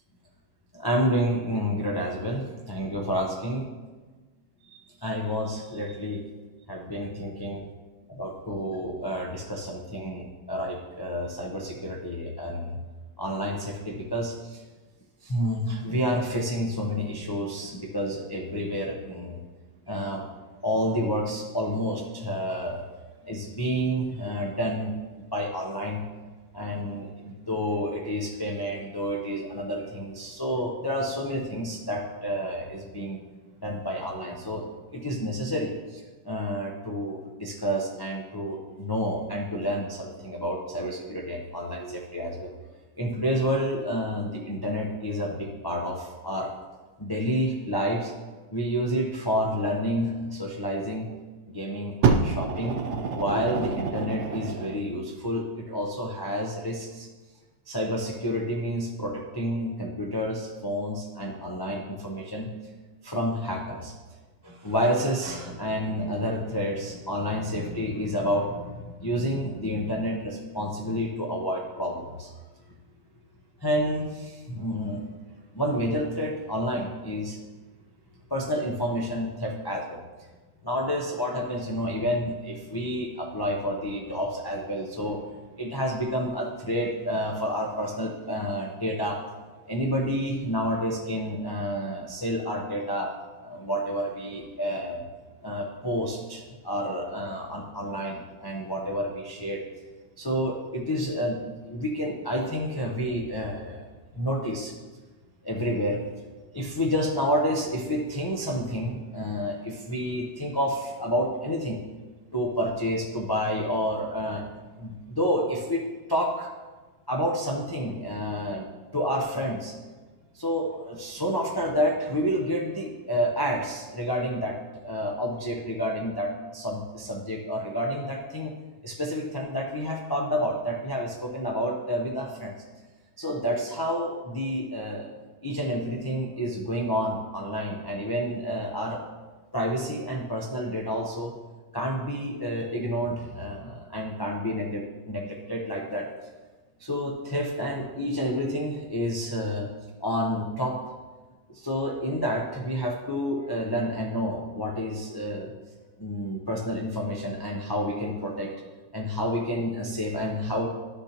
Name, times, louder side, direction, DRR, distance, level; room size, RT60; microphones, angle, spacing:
voice 1, 0.7-3.7 4.6-6.2 6.7-7.6 8.1-12.8 13.2-14.6 15.2-19.4 19.9-20.3 20.6-22.9 23.2-25.0 25.3-26.0 26.5-33.2 33.6-34.6 34.9-42.5 43.0-46.5 47.0-48.1 48.5-51.1 51.5-52.8 53.1-57.1 57.7-62.5 63.0-63.9 64.4-72.3 73.6-75.0 75.5-77.4 78.3-80.0 80.6-85.2 85.6-89.2 89.7-93.1 93.4-95.0 95.4-99.6 100.2-103.8 104.1-104.8 105.4-106.0 106.5-111.8 112.3-114.5 114.8-115.8 116.1-116.5 117.1-118.6 118.9-119.7 120.3-124.6 124.8-128.5 128.8-132.5 133.2-135.1 135.4-139.0 139.5-141.3 141.7-146.1 146.8-149.7 150.0-150.8 151.5-155.5 156.0-158.5 158.9-160.7, equal, 35° left, -1 dB, 0.3 m, -29 dB
Fire, 52.0-54.8 55.7-55.8, right 5 dB, 85° right, 1.3 m, -26 dB
11.5 x 6.8 x 2.8 m, 1.3 s
omnidirectional pair, 1.7 m